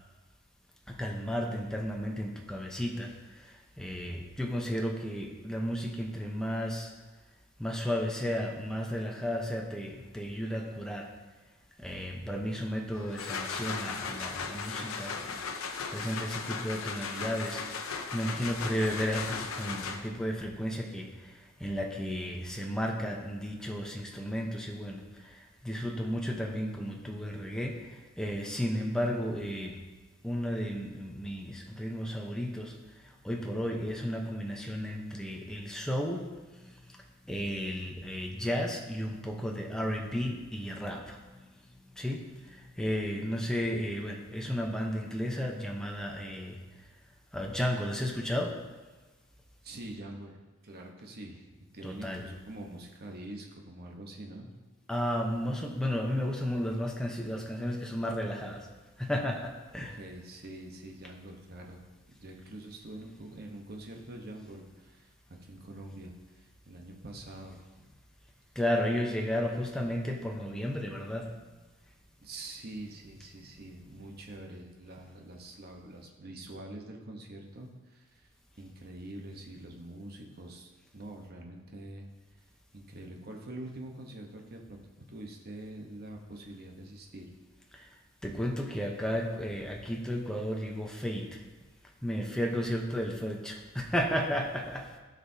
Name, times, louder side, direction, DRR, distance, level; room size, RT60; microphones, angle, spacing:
voice 1, 0.9-3.1 3.4-6.9 7.6-11.1 11.8-15.4 15.9-29.8 30.2-32.8 33.0-41.2 42.0-46.6 47.3-48.6 51.8-52.3 54.9-58.7 59.0-60.0 68.5-71.3 87.7-87.9 88.2-91.4 92.0-94.9, equal, 5° left, 0 dB, 0.8 m, -33 dB
sound 1, 12.9-20.3, left 5 dB, 80° left, 0.7 m, -37 dB
voice 2, 49.6-50.4 50.6-54.5 59.7-61.8 62.2-67.9 72.2-78.3 78.6-82.1 82.7-84.8 85.1-87.3, right 1 dB, 50° right, 2 dB, 1.0 m, -45 dB
14.0 x 5.0 x 2.8 m, 1.3 s
head